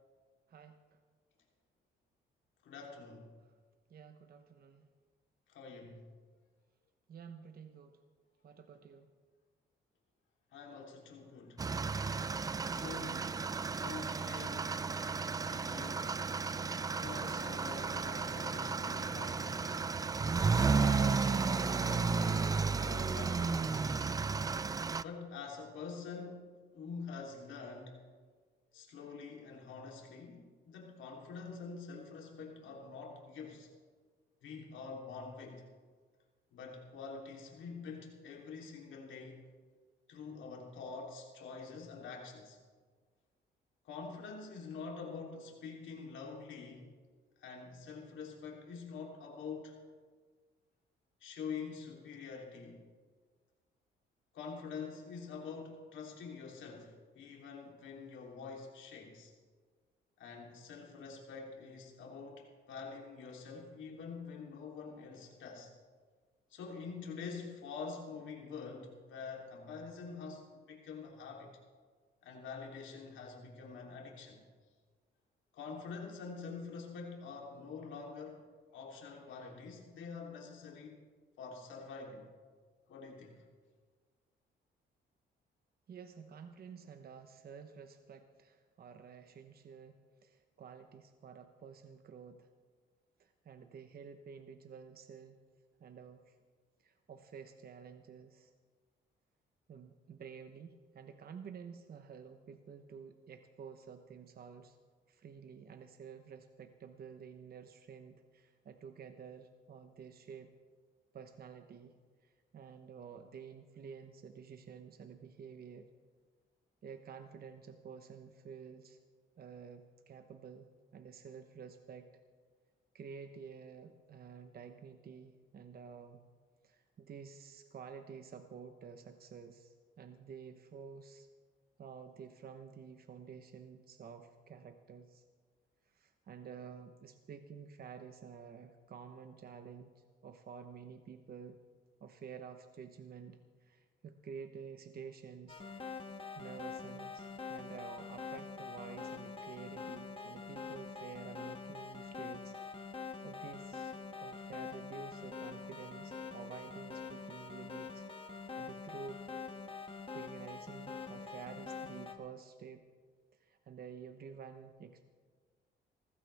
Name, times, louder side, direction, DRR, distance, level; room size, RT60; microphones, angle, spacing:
voice 1, 2.6-3.3 5.5-6.1 10.5-11.6 12.7-13.4 13.7-14.7 15.4-16.1 17.0-19.8 20.6-24.1 25.0-28.0 28.7-33.7 34.4-35.6 36.5-39.4 40.1-42.6 43.8-46.9 47.4-49.8 51.2-52.8 54.3-59.3 60.2-65.7 66.5-71.5 72.2-74.4 75.5-78.4 78.7-81.0 81.4-82.3 82.9-83.4, left 5 dB, 75° left, 0 dB, 3.3 m, -46 dB
voice 2, 3.9-4.9 7.1-8.0 8.4-9.1 85.9-90.0 90.2-92.5 93.2-95.4 95.8-96.3 96.8-98.5 99.7-104.8 105.1-110.5 111.1-111.9 112.2-115.9 116.8-119.0 119.4-122.1 122.9-126.2 126.6-131.3 131.8-135.2 135.9-141.6 142.0-145.6 146.4-152.6 153.2-153.9 154.2-158.1 158.6-159.2 160.1-162.8 163.4-165.1, right 6 dB, 50° right, 7 dB, 0.9 m, -51 dB
sound 1, 11.6-25.0, right 4 dB, 20° right, 0.3 m, -33 dB
sound 2, 145.5-162.1, left 5 dB, 25° left, 1.6 m, -45 dB
20.0 x 15.0 x 3.4 m, 1.5 s
cardioid pair, 90°, 20 cm